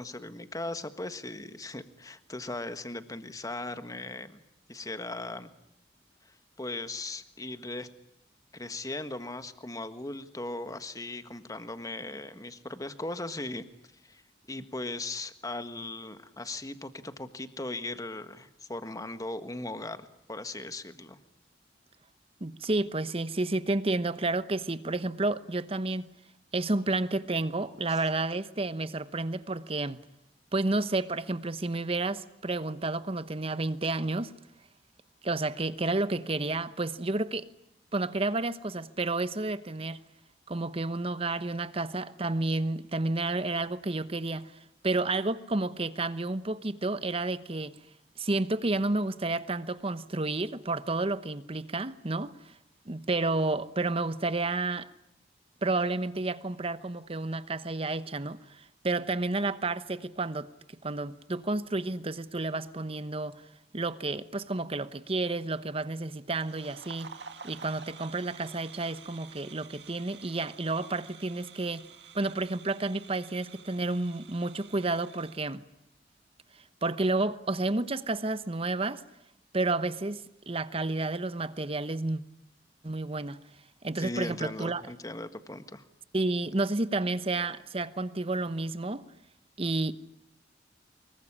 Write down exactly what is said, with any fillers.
construir mi casa, pues, y tú sabes, independizarme, quisiera, pues, ir es- creciendo más como adulto, así, comprándome mis propias cosas y, y pues, al, así, poquito a poquito, ir formando un hogar, por así decirlo. Sí, pues sí, sí, sí te entiendo, claro que sí. Por ejemplo, yo también es un plan que tengo. La verdad, este me sorprende porque, pues no sé, por ejemplo, si me hubieras preguntado cuando tenía veinte años, que, o sea, que, que era lo que quería, pues yo creo que, bueno, quería varias cosas, pero eso de tener como que un hogar y una casa también, también era, era algo que yo quería. Pero algo como que cambió un poquito era de que siento que ya no me gustaría tanto construir por todo lo que implica, ¿no? Pero, pero me gustaría probablemente ya comprar como que una casa ya hecha, ¿no? Pero también a la par sé que cuando, que cuando tú construyes, entonces tú le vas poniendo lo que, pues como que lo que quieres, lo que vas necesitando y así. Y cuando te compras la casa hecha es como que lo que tiene y ya. Y luego aparte tienes que, bueno, por ejemplo, acá en mi país tienes que tener un- mucho cuidado porque porque luego, o sea, hay muchas casas nuevas, pero a veces la calidad de los materiales no es muy buena. Entonces, Sí, por ejemplo, tú entiendo, la, entiendo tu punto. y no sé si también sea, sea contigo lo mismo, y,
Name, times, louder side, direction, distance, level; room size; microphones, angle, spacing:
voice 1, 0.0-4.4 4.7-5.5 6.2-7.9 8.5-13.7 14.0-14.2 14.5-20.0 20.3-21.2 84.0-85.8, left 2 dB, 20° left, 1.6 m, -38 dB
voice 2, 22.4-26.1 26.5-30.0 30.5-34.3 35.2-37.5 37.9-40.0 40.5-44.5 44.8-47.7 48.2-52.3 52.9-54.9 55.6-60.5 60.8-63.4 63.7-67.1 67.4-71.8 72.1-75.6 76.8-79.0 79.5-82.2 82.8-83.4 83.8-84.8 86.1-89.0 89.6-89.9, right 2 dB, 35° right, 1.0 m, -31 dB
sound 1, 66.3-75.4, right 6 dB, 80° right, 2.1 m, -50 dB
25.0 x 22.5 x 10.0 m
head